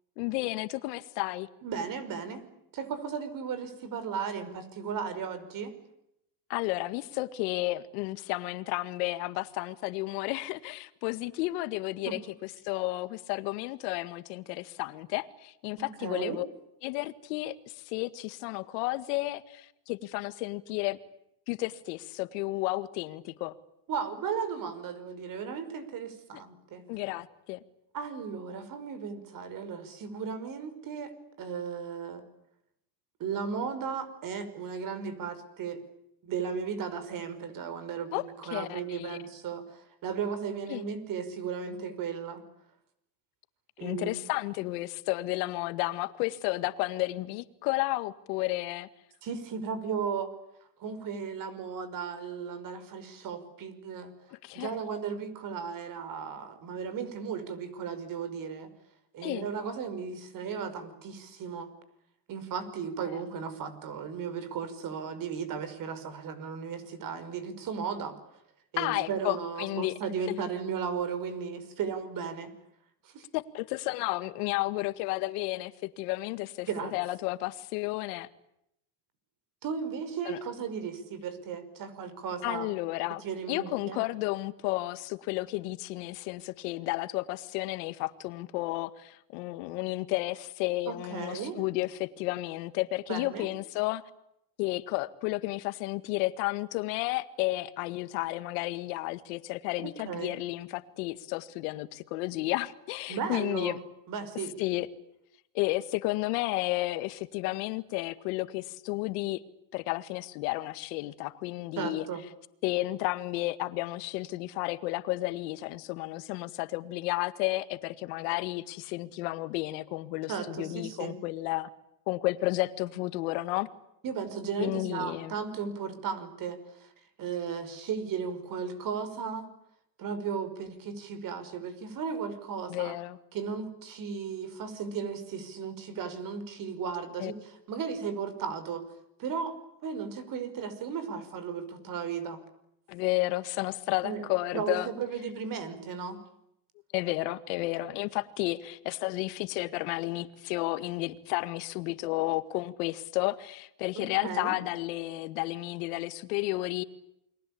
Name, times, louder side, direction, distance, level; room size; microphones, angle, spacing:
voice 1, 0.2-1.5 6.5-12.2 12.6-16.5 16.8-21.0 21.5-23.5 26.9-27.6 38.1-38.2 38.5-39.2 40.7-40.8 43.8-48.9 54.3-54.7 59.2-59.5 68.8-69.9 73.3-78.3 80.3-80.4 82.4-83.2 83.5-94.0 94.6-103.8 104.6-104.9 105.5-109.4 109.7-112.0 112.6-121.7 122.1-123.7 124.6-125.3 132.7-133.2 137.2-137.3 142.9-144.9 146.9-156.8, left 19 dB, 70° left, 2.1 m, -32 dB
voice 2, 1.6-2.4 2.7-5.8 12.1-12.2 15.8-16.4 23.9-26.8 27.9-31.1 31.4-32.2 33.2-35.8 36.2-42.4 43.8-44.1 49.2-50.3 50.8-54.1 54.5-58.7 59.1-61.7 62.3-68.2 68.7-72.5 73.0-73.3 76.6-77.0 79.6-82.7 83.2-84.0 90.9-91.6 93.1-93.5 99.8-100.4 103.1-103.8 104.1-104.5 111.8-112.2 120.3-121.2 124.0-126.9 127.2-129.5 130.0-133.0 133.3-138.8 139.2-139.5 139.8-142.4 144.0-144.3 144.5-146.2 153.9-154.6, right 6 dB, 40° right, 5.6 m, -35 dB
29.0 x 23.0 x 8.7 m
supercardioid pair, 135°, 50 cm